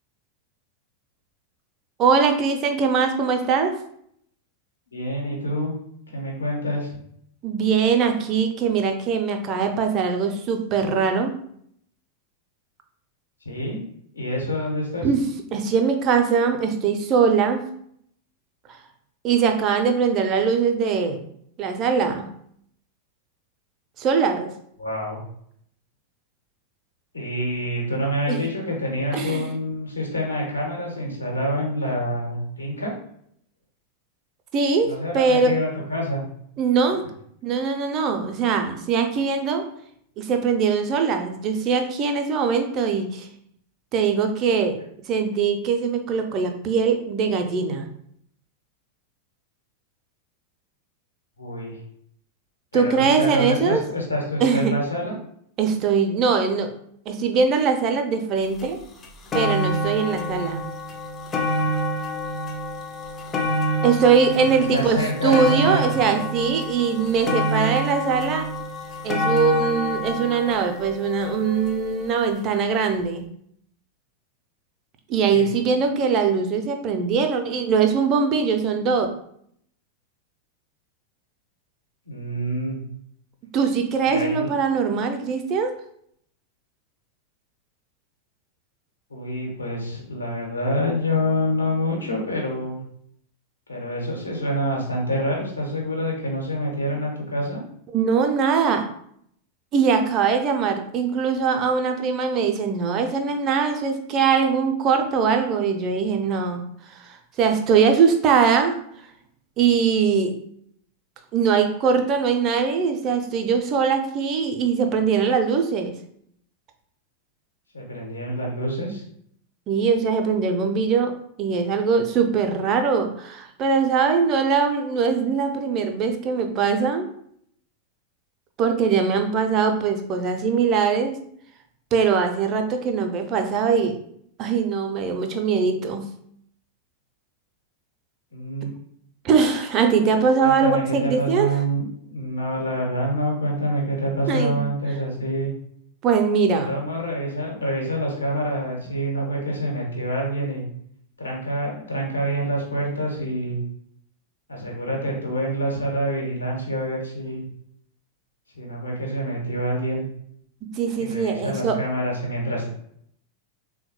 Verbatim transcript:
Hola Cristian, ¿qué más? ¿Cómo estás? Bien, ¿y tú? ¿Qué me cuentas? Bien, aquí que mira que me acaba de pasar algo súper raro. ¿Sí? ¿Y eso dónde estás? Estoy en mi casa, estoy sola y se acaban de prender las luces de la sala, solas. Wow. ¿Y tú no me habías dicho que tenías un sistema de cámaras instalado en la finca? ¿No Sí, se habrán pero metido a tu casa? no, no, no, no, no. O sea, estoy aquí viendo y se prendieron solas. Yo estoy aquí en ese momento y te digo que sentí que se me colocó la piel de gallina. Uy, ¿Tú pero, o crees sea, en ¿dónde estás? esos? ¿Estás tú? ¿Está en la sala? Estoy, no, no, estoy viendo las salas de frente, pero no estoy en la sala. Estoy en el tipo Estás estudio, cerca. o sea, sí, y me separa de la sala, es un, es una nave, pues una, una ventana grande. Y ahí Sí. estoy viendo que las luces se prendieron, y no es un bombillo, son dos. Mm, ¿Tú sí crees en lo bueno, paranormal, Cristian? uy, pues la verdad yo no mucho, pero, pero eso sí suena bastante raro. ¿Estás segura de que no se metieron a tu casa? No, nada. Y acaba de llamar incluso a una prima y me dice, no, eso no es nada, eso es que hay algún corto o algo. Y yo dije, no. O sea, estoy asustada y no hay corto, no hay nadie. O sea, estoy yo sola aquí y se prendieron las luces. Se prendieron las luces. Y, o sea, se prendió el bombillo y es algo súper raro. Pero, ¿sabes? No es la, no es la primera vez que me pasa, porque ya me han pasado pues cosas similares. Pero hace rato que no me pasaba y, ay no, me dio mucho miedito. Mm, ¿A ti te ha pasado algo Cuéntame qué así, te Cristian? pasó. No, la verdad no, cuéntame qué te ha pasado Ay, antes, así. pues De todos mira, modos, revisa, revisa las cámaras a ver si no fue que se metió alguien y tranca, tranca bien las puertas y asegúrate tú en la sala de vigilancia a ver si, si no fue que se metió alguien sí, sí, y sí, revisa las eso, cámaras y mientras.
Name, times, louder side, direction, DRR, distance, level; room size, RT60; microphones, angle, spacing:
voice 1, 2.0-3.7 7.4-11.4 15.0-15.2 15.5-17.7 19.2-21.2 21.6-22.3 24.0-24.5 28.3-28.4 29.1-29.4 34.5-35.5 36.6-37.1 37.4-39.6 40.2-43.2 43.9-44.8 45.1-47.9 52.7-53.8 54.4-54.7 55.6-56.7 57.1-58.8 59.3-60.6 63.8-68.5 69.0-73.2 75.1-79.1 83.5-85.7 97.9-98.8 99.7-106.6 107.4-108.8 109.6-110.3 111.3-115.9 119.7-127.1 128.6-131.2 131.9-134.0 134.4-136.1 139.2-141.5 144.3-144.7 146.0-146.7 160.6-161.8, right 5 dB, 35° right, 5 dB, 0.5 m, -21 dB
voice 2, 4.9-5.7 6.1-6.9 13.4-13.8 14.1-15.1 24.8-25.2 27.1-32.9 34.8-36.3 51.4-51.8 52.7-55.1 64.3-66.0 75.3-75.5 82.1-82.8 84.1-84.5 89.1-92.8 93.7-97.6 117.7-119.0 138.3-138.7 140.4-145.5 146.5-150.6 151.2-153.6 154.5-157.4 158.5-160.0 161.0-162.7, equal, 80° left, -1 dB, 1.1 m, -27 dB
sound 1, 58.6-58.7 59.0-72.2 73.0-73.1, equal, 25° left, 0.4 m, -27 dB
3.7 x 2.2 x 3.0 m, 0.68 s
figure-of-eight pair, 90°, 0 cm